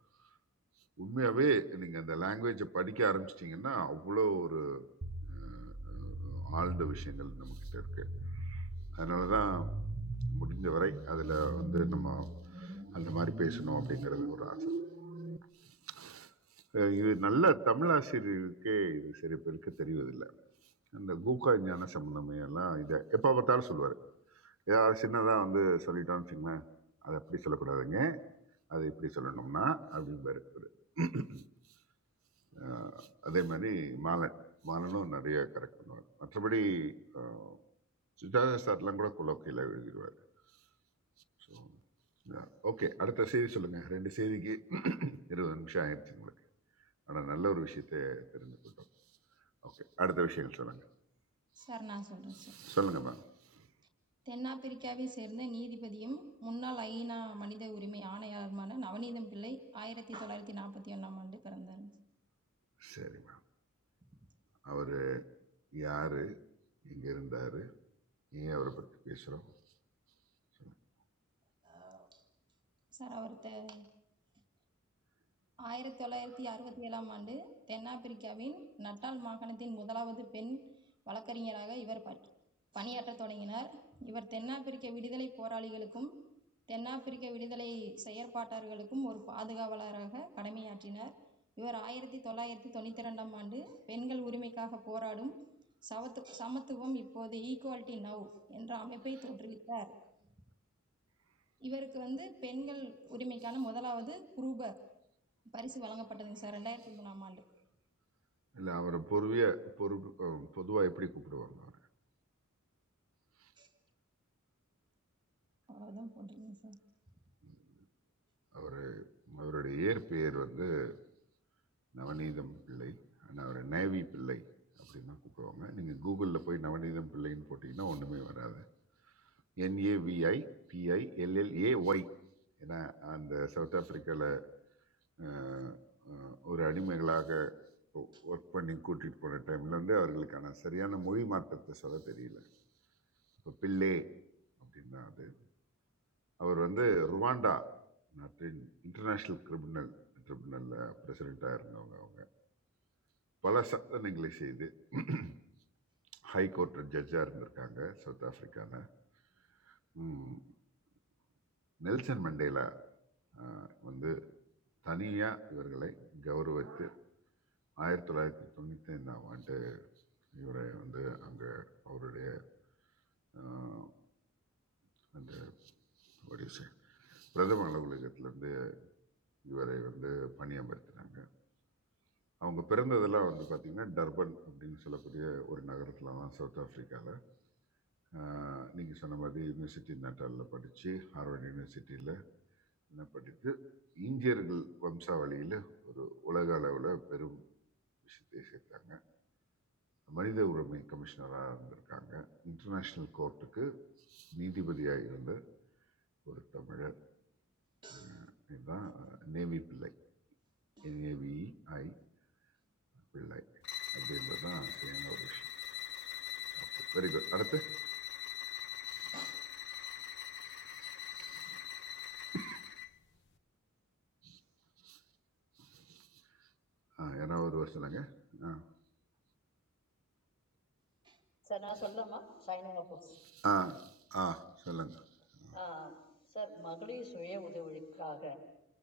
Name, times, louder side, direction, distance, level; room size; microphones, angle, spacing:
voice 1, 1.0-4.8 5.3-8.1 8.5-8.7 8.9-9.7 10.3-12.3 12.6-14.6 15.6-16.3 16.7-20.3 20.9-23.9 24.7-26.6 27.0-28.2 28.7-30.7 31.0-31.4 32.5-34.3 34.6-37.6 38.2-40.1 41.5-41.7 42.3-46.3 47.1-48.6 49.6-49.7 50.0-50.8 52.3-53.2 62.8-63.4 64.6-65.2 65.7-66.4 66.8-67.7 68.3-69.5 99.1-99.2 108.5-111.7 118.5-120.9 121.9-123.0 123.2-124.4 124.8-128.6 129.6-132.1 132.6-134.4 135.2-135.8 136.0-137.5 137.9-142.4 143.6-144.1 144.6-145.3 146.4-147.7 148.1-149.9 150.3-152.3 153.4-155.3 156.2-158.9 159.9-160.4 161.8-162.8 163.3-164.2 164.8-166.9 167.8-169.8 170.3-172.4 173.3-173.9 175.1-175.5 176.2-176.7 177.1-178.8 179.4-181.3 182.4-187.2 188.1-192.2 192.9-193.6 194.0-197.4 198.1-199.0 200.1-203.8 204.1-205.4 206.3-206.9 207.9-209.9 210.8-211.9 213.1-213.4 213.9-215.4 216.6-216.7 216.9-217.7 218.9-219.3 221.2-221.6 222.3-222.6 224.2-224.4 224.8-225.0 225.7-226.0 227.0-228.1 228.4-228.6 233.1-233.8 234.1-235.0 235.4-235.6, right 4 dB, 80° right, 1.0 m, -36 dB
sound 1, 5.0-15.4, right 1 dB, 40° right, 1.0 m, -40 dB
voice 2, 51.6-52.6 54.3-61.9 71.6-72.2 73.0-73.9 75.6-80.6 81.1-82.2 82.7-86.2 86.7-91.2 91.6-95.4 95.8-100.0 101.6-104.8 105.5-107.4 113.6-113.7 115.7-116.8 135.5-135.6 138.1-138.2 207.8-208.2 210.8-211.0 219.1-219.4 231.0-231.2, right 2 dB, 20° right, 2.0 m, -42 dB
sound 2, 213.6-223.0, left 12 dB, 55° left, 1.1 m, -42 dB
voice 3, 231.5-233.2 235.5-236.0 236.3-238.3, equal, 25° left, 5.3 m, -42 dB
29.0 x 28.0 x 7.0 m
head